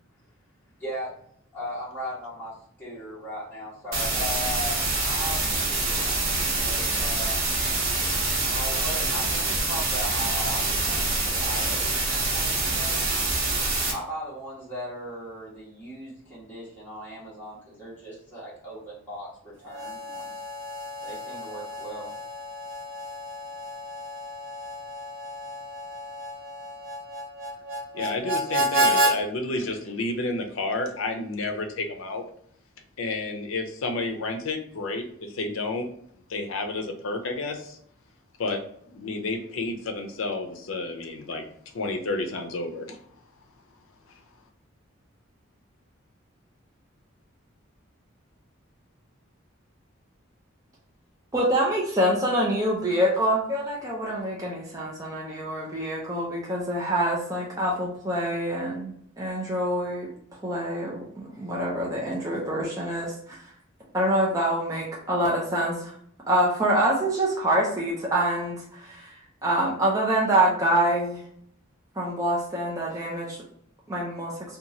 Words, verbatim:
Yeah, uh, I'm riding on my scooter right now, so uh, I'll, uh, I think it's called the uh, I buy the ones that are the used condition on Amazon because they're just like open box return ones. They seem to work well. Yeah, I do the same thing. I literally just leave it in the car. I never take them out. And if somebody rents it, great. If they don't, they have it as a perk, I guess. But, I mean, they paid for themselves, uh, I mean, like twenty, thirty times over. Would that make sense on a new vehicle? I feel like it wouldn't make any sense on a newer vehicle because it has like Apple Play and Android Play, or whatever the Android version is. I don't know if that will make a lot of sense. Uh, for us, it's just car seats, and um, other than that guy from Boston that damaged my most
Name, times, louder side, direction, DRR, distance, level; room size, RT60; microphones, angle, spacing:
voice 1, 0.8-1.1 1.5-2.5 2.8-7.5 8.5-13.1 13.9-20.4 21.0-22.1, equal, 10° left, -10 dB, 1.5 m, -38 dB
sound 1, 3.9-13.9, right 2 dB, 85° right, 1.0 m, -26 dB
Harmonica, 19.6-29.2, equal, 65° right, 0.6 m, -30 dB
voice 2, 27.9-32.3 33.0-35.9 36.3-37.8 38.4-38.6 38.9-41.4 41.7-43.0, left 2 dB, 75° left, 4 dB, 0.5 m, -30 dB
voice 3, 51.3-60.1 60.4-63.4 63.9-65.8 66.3-69.1 69.4-71.2 72.0-73.4 73.9-74.3, right 1 dB, 15° right, -4 dB, 0.4 m, -25 dB
2.8 x 2.3 x 2.6 m, 0.66 s
head